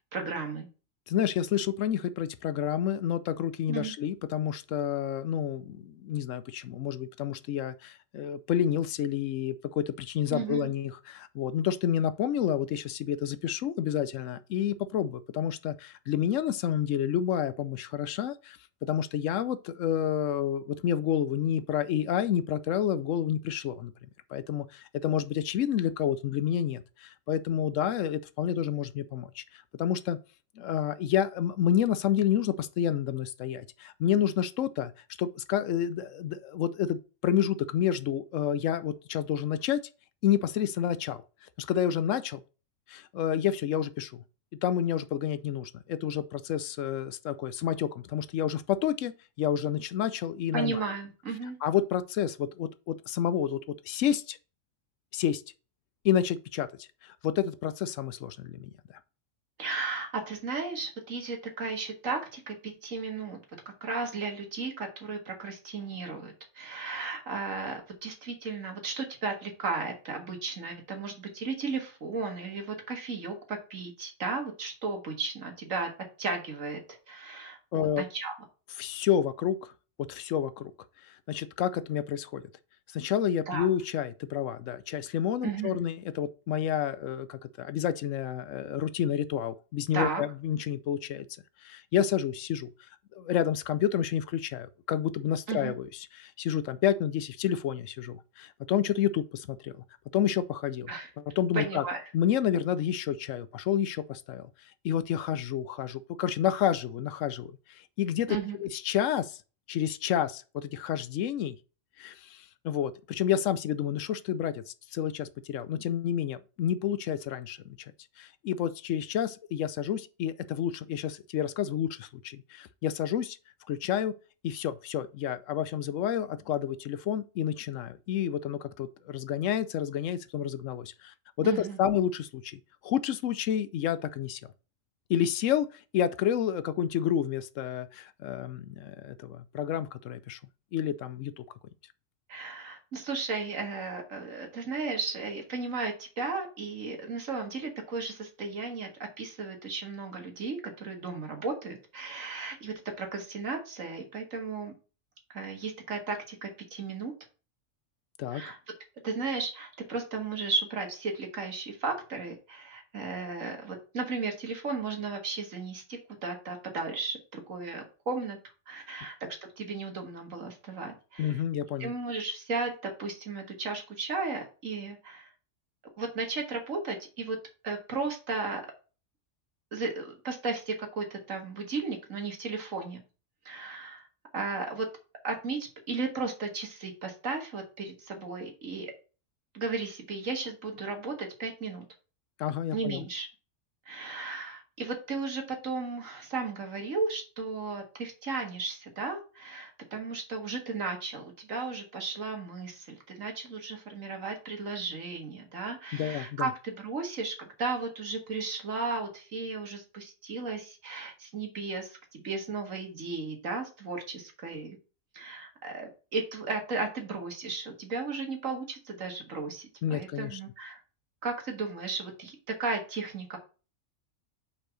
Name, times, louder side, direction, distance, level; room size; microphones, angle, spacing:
voice 1, 0.1-0.7 3.7-4.0 10.3-10.7 50.5-51.6 59.6-63.4 63.8-75.9 76.2-78.3 83.5-83.7 85.4-85.8 89.9-90.2 95.5-95.8 100.9-101.1 101.5-102.1 108.3-108.6 131.4-131.8 142.3-148.9 149.2-154.7 155.3-157.1 158.3-158.6 159.0-168.4 168.7-171.4 171.8-175.3 176.0-177.4 177.6-178.6 179.7-183.0 183.5-184.1 184.3-184.9 185.2-188.9 189.5-191.9 192.7-193.3 193.9-214.8 215.1-220.8 221.2-223.4, right 4 dB, 80° right, 2.0 m, -35 dB
voice 2, 1.1-23.9 24.3-29.4 29.8-30.2 30.6-34.9 35.2-39.8 40.2-41.2 41.6-42.4 42.9-44.2 44.6-49.1 49.4-50.8 51.6-54.4 55.1-55.4 56.0-56.7 57.0-58.7 77.7-78.0 78.8-79.7 80.1-80.7 81.3-82.4 82.9-91.3 91.6-92.7 93.1-95.9 96.2-99.7 100.1-100.9 101.4-101.8 102.1-104.5 104.8-107.5 108.0-109.4 109.7-111.6 112.0-117.8 118.2-123.4 123.7-124.1 124.4-134.4 135.1-135.7 135.9-140.4 140.7-141.4 158.2-158.4 171.2-171.9 192.4-193.0 205.9-206.5 219.8-220.4, left 10 dB, 75° left, 1.0 m, -29 dB
5.5 x 4.3 x 6.1 m
omnidirectional pair, 1.4 m